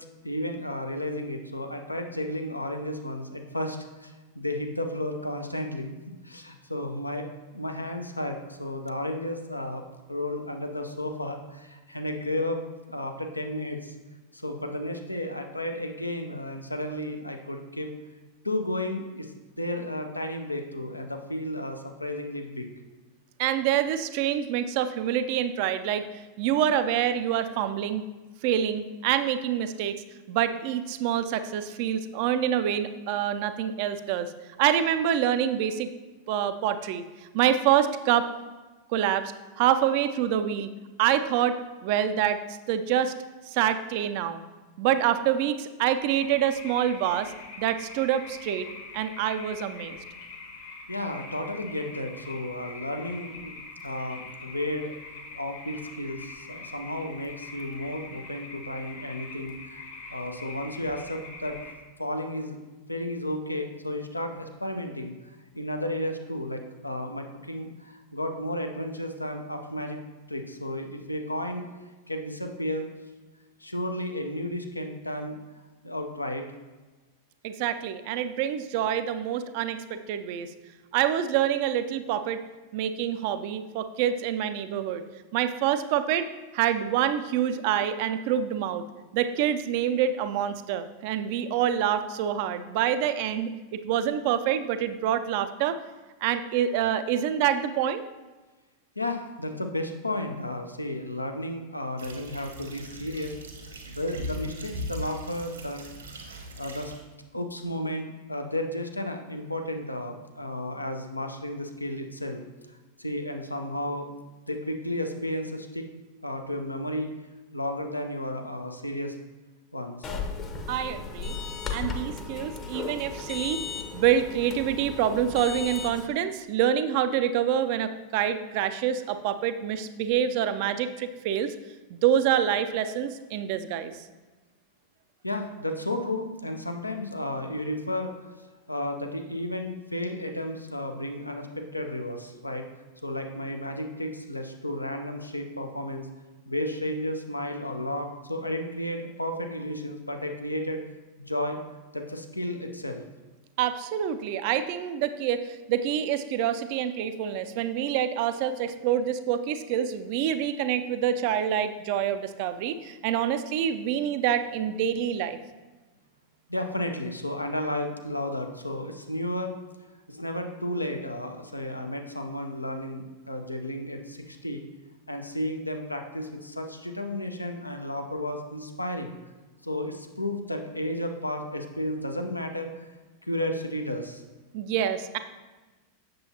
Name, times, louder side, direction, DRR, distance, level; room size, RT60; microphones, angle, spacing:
voice 1, 0.2-6.0 6.2-9.8 10.1-12.6 12.9-13.9 14.3-17.9 18.4-22.7 50.9-53.6 53.8-54.9 55.4-59.8 60.1-61.6 62.0-62.6 62.9-70.0 70.3-71.7 72.1-72.9 73.6-75.4 75.8-76.4 99.0-103.3 103.9-105.9 106.2-106.9 107.3-112.4 113.0-114.1 114.5-115.9 116.2-117.2 117.5-119.2 119.7-120.1 135.2-138.3 138.7-142.6 143.0-146.1 146.5-150.8 151.2-151.6 151.9-153.0 166.5-169.5 170.1-174.6 175.1-179.1 179.6-182.9 183.2-184.2, left 1 dB, 85° left, 5 dB, 0.6 m, -33 dB
voice 2, 23.4-26.0 26.4-28.1 28.4-34.3 34.6-35.9 36.3-37.0 37.3-38.3 38.9-40.7 41.0-41.6 41.8-42.4 42.7-43.1 43.5-44.4 44.8-47.3 47.6-48.7 48.9-50.0 77.4-80.5 80.9-82.4 82.7-85.0 85.3-86.3 86.5-88.8 89.1-95.8 96.2-98.0 120.7-121.4 121.7-123.6 123.9-131.5 131.9-133.9 153.6-165.4 184.5-185.2, right 10 dB, 45° right, 10 dB, 0.4 m, -26 dB
Pacific Treefrogs in Mating Season, 46.0-61.7, left 3 dB, 55° left, 1.3 m, -44 dB
sound 1, 102.0-107.0, equal, 70° right, 1.2 m, -39 dB
sound 2, 120.0-126.1, left 5 dB, 30° left, 0.8 m, -35 dB
7.7 x 6.8 x 2.8 m, 1.2 s
figure-of-eight pair, 90°, 0 cm